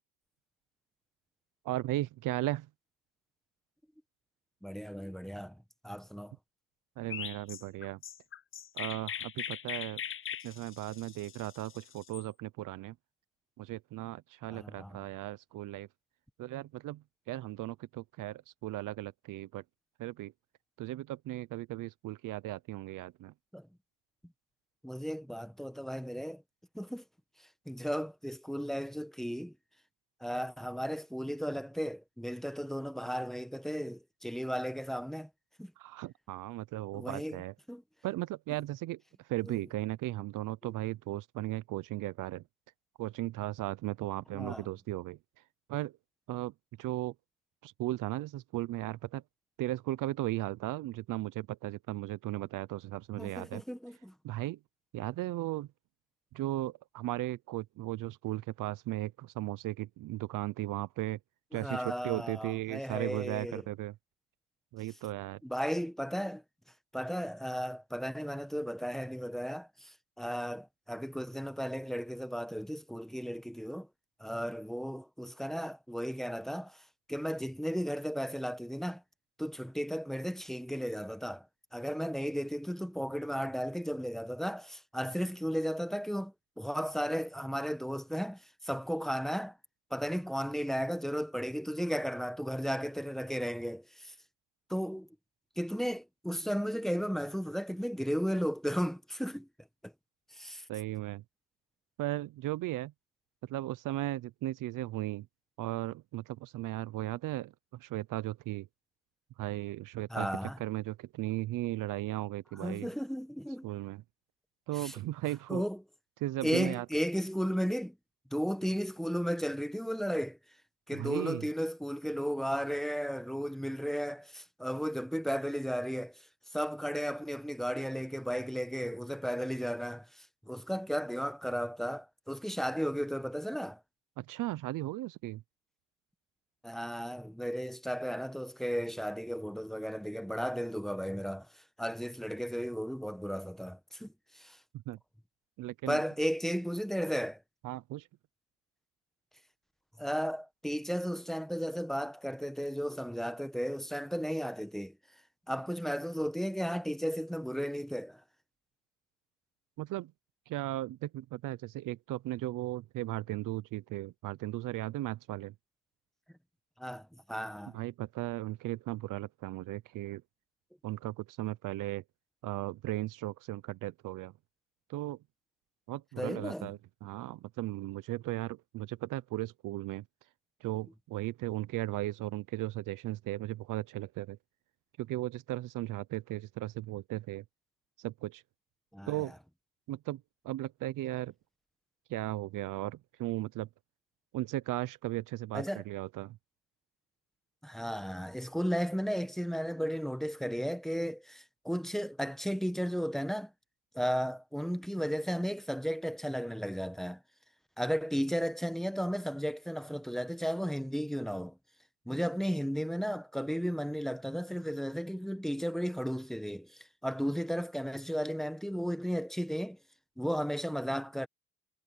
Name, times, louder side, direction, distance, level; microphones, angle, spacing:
voice 1, 1.6-2.7 7.0-8.0 8.7-10.0 10.4-12.9 13.6-15.9 16.4-19.6 20.0-20.3 20.8-23.3 35.8-37.5 38.0-42.4 43.0-45.2 45.7-46.0 46.3-46.5 46.8-47.1 47.6-49.2 49.6-53.6 54.2-54.6 54.9-55.7 56.3-61.2 61.5-63.9 64.7-65.4 100.7-101.2 102.0-102.9 103.4-105.3 105.6-108.7 109.4-110.3 110.6-112.9 113.6-114.0 114.7-115.6 116.2-116.9 120.9-121.5 134.2-135.4 144.9-145.0 145.6-146.0 147.6-148.1 159.8-160.1 160.5-165.5 167.7-170.2 170.8-172.0 172.4-174.3 174.9-175.2 175.9-180.1 180.6-184.4 185.0-187.4 188.0-188.4 189.1-189.3 189.9-191.3 192.1-193.7 194.3-196.4, right 16 dB, 65° right, 0.9 m, -36 dB
voice 2, 4.6-5.6 5.8-6.3 14.5-15.0 23.5-23.7 24.8-26.4 26.7-27.0 27.6-29.5 30.2-35.3 35.6-35.7 36.9-37.4 37.7-37.8 39.4-39.6 44.3-44.7 53.2-54.1 61.5-63.6 65.4-66.4 66.9-73.9 74.2-76.8 77.1-79.0 79.4-81.5 81.7-89.6 89.9-94.1 94.7-95.1 95.6-99.5 99.8-99.9 100.3-100.7 110.1-110.6 112.6-113.6 114.8-114.9 115.5-115.8 116.4-118.0 118.3-120.4 120.9-126.2 126.5-133.8 136.6-144.6 145.9-147.4 150.0-155.0 155.5-158.2 166.8-167.8 176.2-176.7 188.9-189.3 195.5-195.8 197.6-203.5 203.9-207.2 207.8-211.6 212.1-219.8 220.2-221.3, equal, ahead, 1.6 m, -34 dB
Chirp tweet, 7.1-12.2, left 9 dB, 40° left, 0.8 m, -40 dB
supercardioid pair, 70°, 34 cm